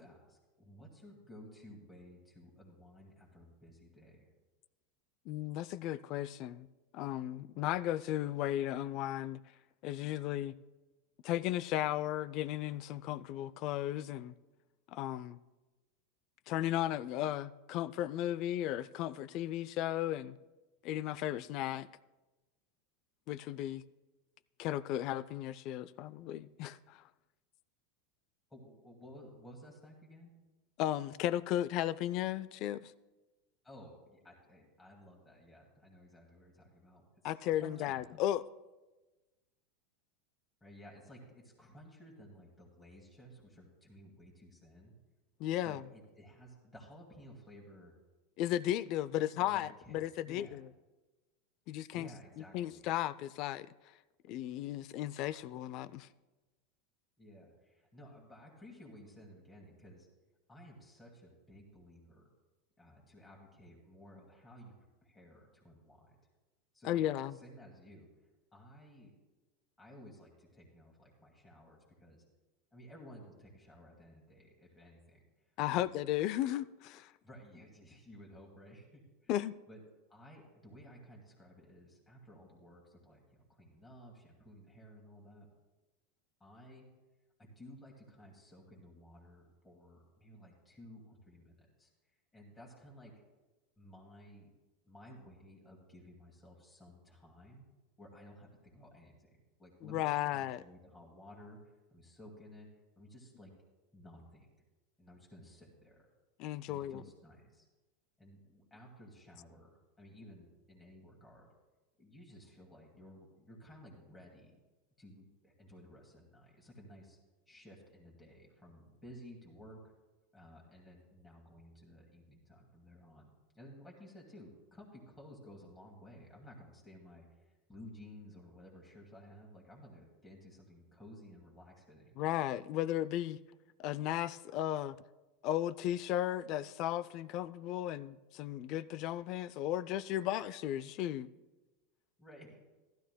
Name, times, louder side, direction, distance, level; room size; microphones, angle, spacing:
voice 1, 0.0-4.3 28.5-30.3 33.6-38.2 40.6-44.9 45.6-47.9 49.2-50.6 51.9-52.8 57.2-60.1 60.5-62.2 62.8-64.7 65.0-66.2 66.7-68.1 68.5-69.1 69.8-72.2 72.7-75.9 77.2-79.3 79.7-79.8 80.1-85.5 86.4-86.9 87.4-91.9 92.3-93.1 93.8-94.5 94.9-97.7 98.0-99.3 99.6-101.6 101.9-102.7 103.0-103.5 103.9-104.5 105.0-106.0 106.7-107.7 108.2-109.7 110.0-111.5 112.0-114.6 115.0-117.2 117.5-119.9 120.3-132.2 142.2-142.6, equal, 10° left, 2.2 m, -55 dB
voice 2, 5.3-6.7 6.9-9.4 9.8-10.5 11.2-14.3 14.9-15.4 16.5-20.4 20.8-21.9 23.3-23.8 24.6-27.0 30.8-32.9 37.2-38.4 45.4-45.8 48.4-50.6 51.7-52.1 52.4-53.7 54.3-56.1 66.8-67.4 75.6-77.1 79.3-79.5 99.8-100.6 106.4-107.0 132.2-133.4 133.8-135.0 135.4-141.3, left 13 dB, 50° left, 0.4 m, -35 dB
15.5 x 12.5 x 2.2 m
supercardioid pair, 120°, 0 cm